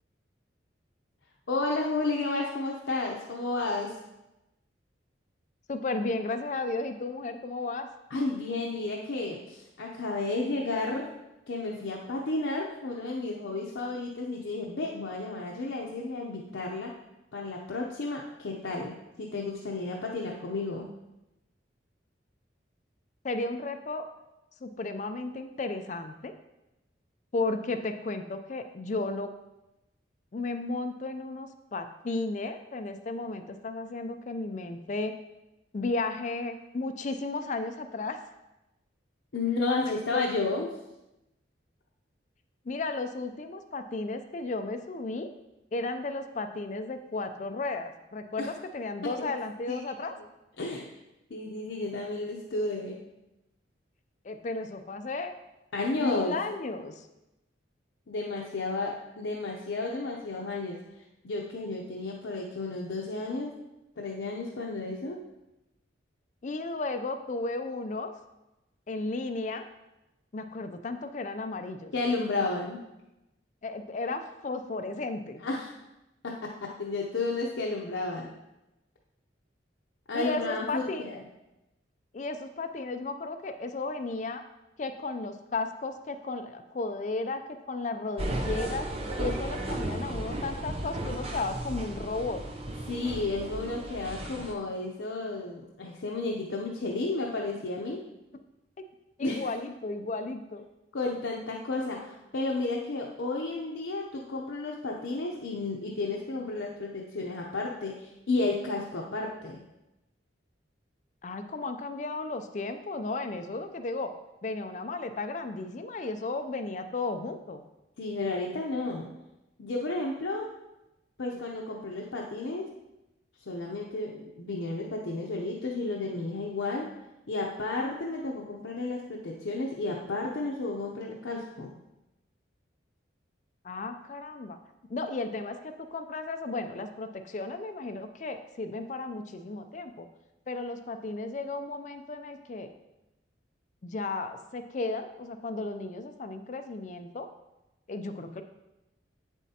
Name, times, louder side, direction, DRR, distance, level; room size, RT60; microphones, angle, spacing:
voice 1, 1.5-4.0 8.1-11.1 11.5-16.9 17.3-20.9 39.3-40.7 48.4-48.5 49.0-49.3 49.7-49.8 50.6-50.9 51.3-53.0 55.7-56.4 58.1-60.8 61.2-63.5 64.0-65.2 71.9-72.8 75.4-75.7 76.2-78.3 80.1-81.2 92.9-98.0 99.2-99.4 100.9-109.6 118.0-119.1 119.6-120.5 121.2-122.7 123.5-126.9 127.3-131.7, left 3 dB, 80° left, -1 dB, 0.7 m, -32 dB
voice 2, 5.7-7.9 23.2-24.1 24.6-26.3 27.3-29.3 30.3-35.1 35.7-38.2 39.7-40.3 42.7-45.3 45.7-50.2 54.2-55.3 56.0-57.1 66.4-68.1 68.9-69.7 70.3-71.9 73.6-75.4 80.1-81.1 82.1-84.4 84.8-88.9 89.2-92.4 98.8-98.9 99.2-100.7 111.2-114.2 114.4-117.6 133.6-134.6 134.9-140.1 140.5-142.7 143.8-147.3 147.9-148.4, left 3 dB, 40° left, 8 dB, 0.4 m, -34 dB
sound 1, 88.2-94.5, right 1 dB, 30° right, 0.6 m, -35 dB
8.3 x 7.0 x 2.8 m, 0.95 s
head